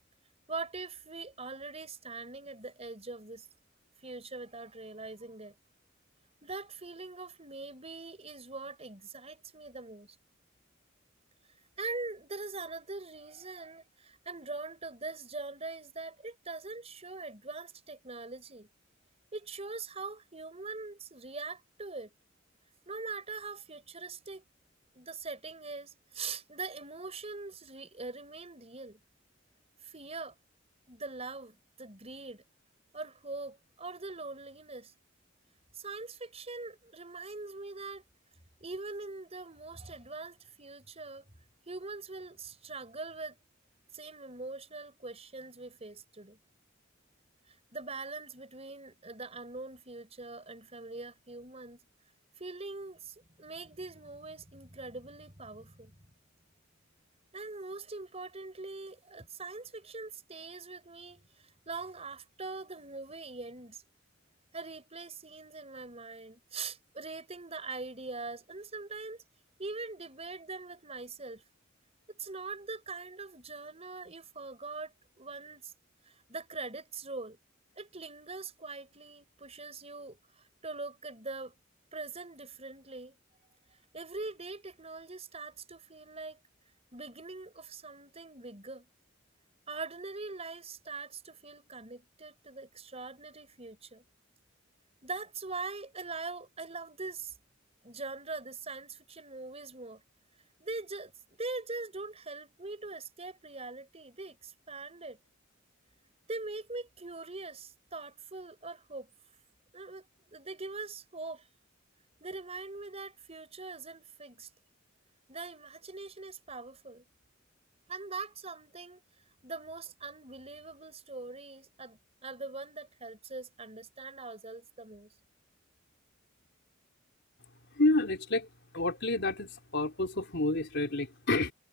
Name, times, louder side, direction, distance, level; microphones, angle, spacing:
voice 1, 0.5-3.4 4.0-5.5 6.4-10.1 11.8-18.7 19.3-22.1 22.9-24.4 24.9-29.0 29.8-30.4 30.9-32.4 32.9-34.9 35.7-38.0 38.6-41.2 41.7-43.4 43.9-46.4 47.7-51.8 52.4-55.9 57.3-61.2 61.7-63.8 64.5-69.2 69.6-71.4 72.2-75.7 76.3-77.4 77.8-81.5 81.9-83.1 83.9-86.4 86.9-88.9 89.7-94.0 95.0-97.3 97.8-100.0 100.6-101.1 101.4-105.2 106.3-109.1 109.7-111.5 112.2-114.5 115.3-117.1 117.9-119.0 119.4-125.1, right 3 dB, 30° right, 5.1 m, -42 dB
voice 2, 127.8-128.5 128.7-131.5, left 2 dB, 60° left, 4.0 m, -29 dB
head